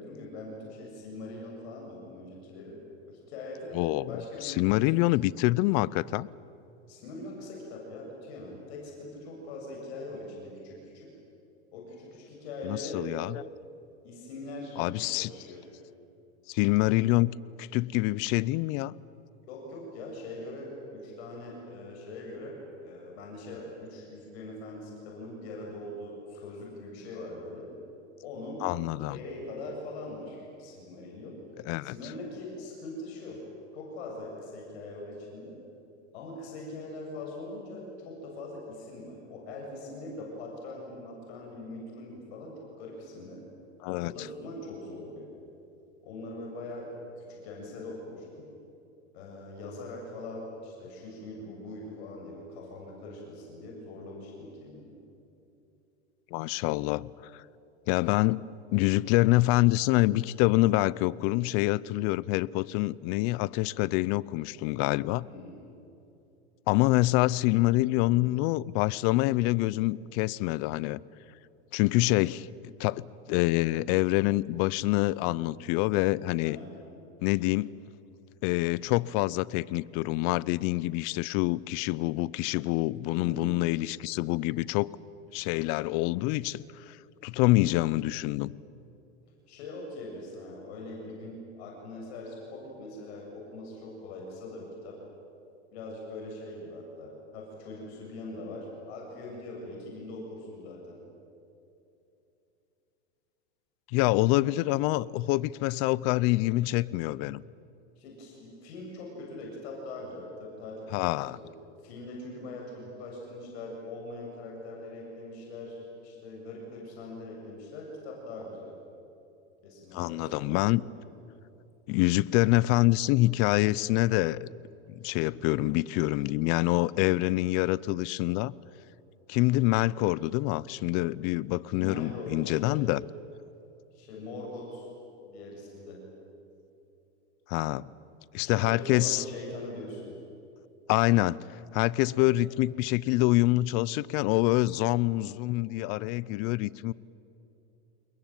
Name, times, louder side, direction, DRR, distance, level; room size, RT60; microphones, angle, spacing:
voice 1, 0.0-2.8 3.1-5.0 6.9-11.1 11.7-13.1 14.0-15.6 19.5-27.7 28.2-28.7 29.1-31.4 31.8-33.4 33.7-35.6 36.1-43.4 43.9-45.3 46.0-46.9 47.2-48.5 49.1-54.9 65.2-65.5 76.4-76.8 83.2-83.6 89.5-94.9 95.7-101.0 108.0-111.5 111.8-118.7 119.6-121.1 131.8-132.9 133.9-134.9 135.2-136.0 138.4-140.1 142.1-142.4, left 2 dB, 70° left, -1 dB, 7.9 m, -42 dB
voice 2, 3.7-6.3 12.6-13.4 14.8-15.3 16.5-17.3 17.6-18.9 28.6-29.2 31.7-31.9 43.8-44.1 56.3-57.4 57.9-65.2 66.7-71.0 71.7-76.6 77.2-77.7 78.4-84.9 85.3-87.0 87.2-88.5 103.9-107.4 110.9-111.4 119.9-120.8 121.9-124.5 124.9-128.5 129.3-133.0 137.5-137.9 138.3-139.2 140.9-146.9, left 19 dB, 50° left, 22 dB, 0.7 m, -26 dB
28.5 x 22.0 x 9.2 m, 2.8 s
supercardioid pair, 130°, 34 cm